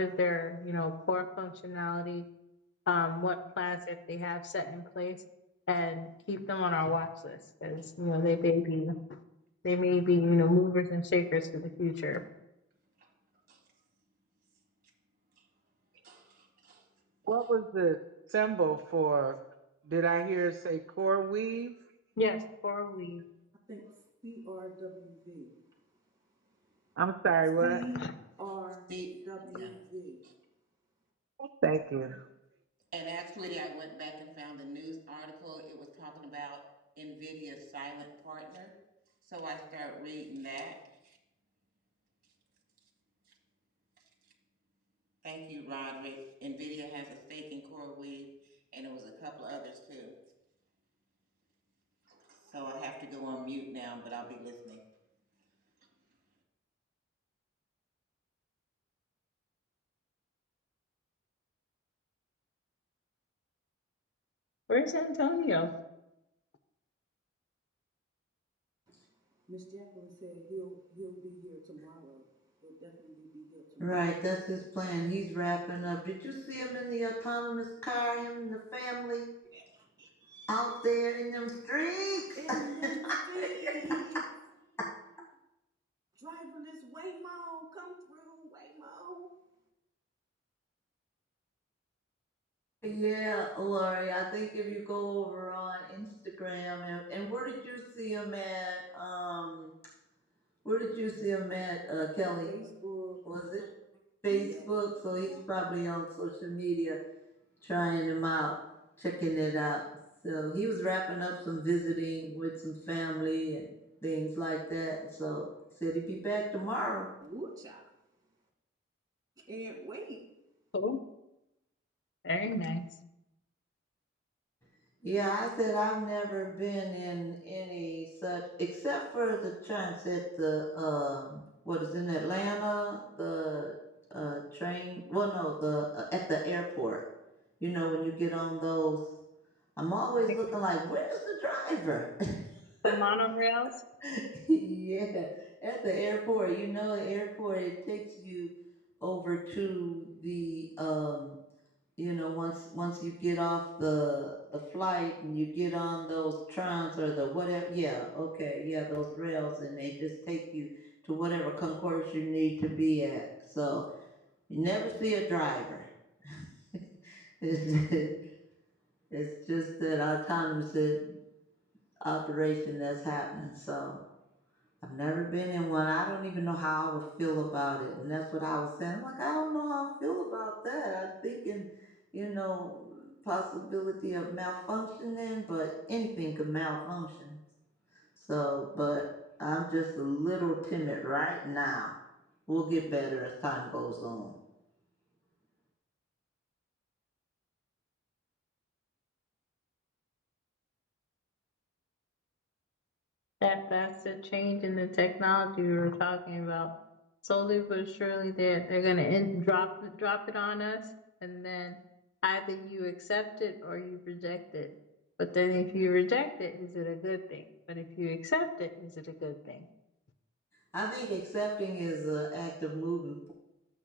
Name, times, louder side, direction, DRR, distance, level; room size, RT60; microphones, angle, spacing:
voice 1, 0.0-2.3 2.9-5.2 5.7-8.9 9.6-12.2 22.2-23.2 64.7-65.7 120.7-121.0 122.2-122.9 140.3-140.4 142.8-143.7 203.4-206.7 207.2-210.8 211.2-211.8 212.2-214.7 215.2-219.7, left 3 dB, 65° left, 10 dB, 0.6 m, -31 dB
voice 2, 16.0-16.9 28.9-29.1 29.4-29.7 32.9-36.6 37.0-38.7 39.3-41.2 45.2-48.3 48.7-50.2 52.1-54.8, right 2 dB, 50° right, 1 dB, 1.8 m, -43 dB
voice 3, 17.3-18.0 18.3-19.4 19.9-21.7 27.0-27.8 31.4-32.2, right 5 dB, 65° right, 7 dB, 0.3 m, -29 dB
voice 4, 24.2-25.5 27.6-28.0 28.4-28.9 29.1-30.2 69.5-72.2 72.6-74.1 79.5-80.8 82.3-84.2 86.2-89.3 102.2-103.2 104.3-104.6 104.9-105.0 117.2-117.9 119.4-120.2, right 1 dB, 20° right, -4 dB, 2.2 m, -44 dB
voice 5, 73.8-79.2 80.5-82.4 83.3-84.0 84.8-85.3 92.8-96.1 96.4-99.7 100.6-102.5 103.2-103.6 104.2-107.0 107.6-108.6 109.0-109.8 110.2-113.7 114.0-115.5 115.8-117.1 125.0-133.7 134.1-137.0 137.6-139.0 139.8-142.5 142.8-142.9 144.0-148.5 149.0-151.4 152.0-160.7 161.1-163.3 163.5-163.8 164.5-165.9 166.2-166.4 167.0-168.1 169.1-171.1 172.0-174.0 174.8-181.6 182.1-187.4 188.2-189.1 189.4-191.9 192.5-194.3 220.7-223.3, right 1 dB, 15° left, -3 dB, 1.3 m, -33 dB
13.5 x 8.4 x 2.2 m, 0.88 s
head